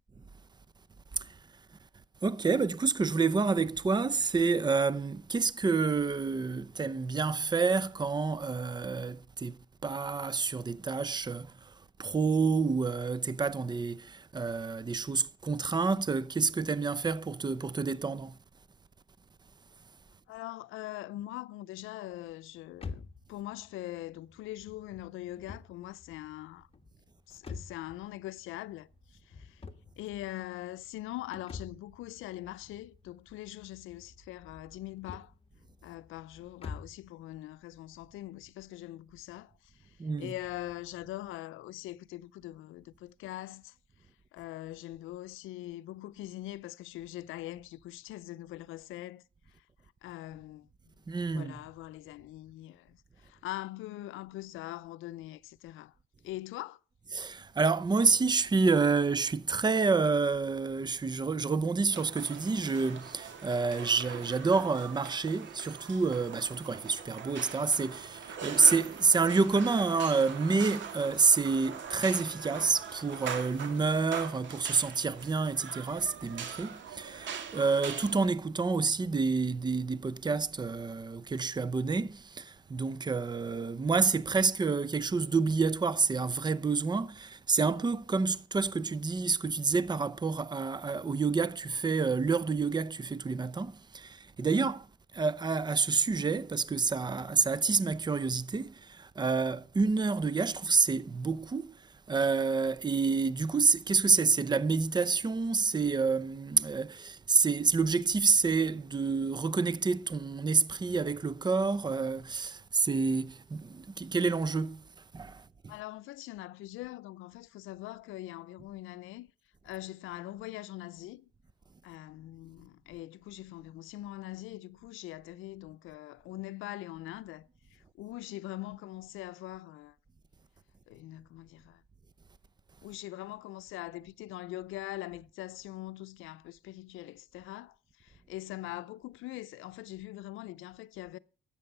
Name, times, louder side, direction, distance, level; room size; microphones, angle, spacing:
voice 1, 2.2-9.6 9.8-11.7 12.0-18.4 40.0-40.3 51.1-51.6 57.1-94.9 95.1-101.7 102.1-114.8 115.1-115.4, right 4 dB, 20° right, 0.7 m, -28 dB
voice 2, 20.3-26.7 27.3-29.6 30.0-35.3 35.8-43.7 44.3-49.6 50.0-50.7 51.3-55.9 56.2-56.8 115.7-119.3 119.6-121.3 121.8-130.0 130.9-131.8 132.8-141.2, left 16 dB, 90° left, 0.6 m, -42 dB
sound 1, 22.7-37.1, left 5 dB, 30° left, 1.5 m, -48 dB
sound 2, 61.9-78.3, right 7 dB, 70° right, 2.2 m, -42 dB
13.0 x 8.9 x 6.7 m
cardioid pair, 90°, 20 cm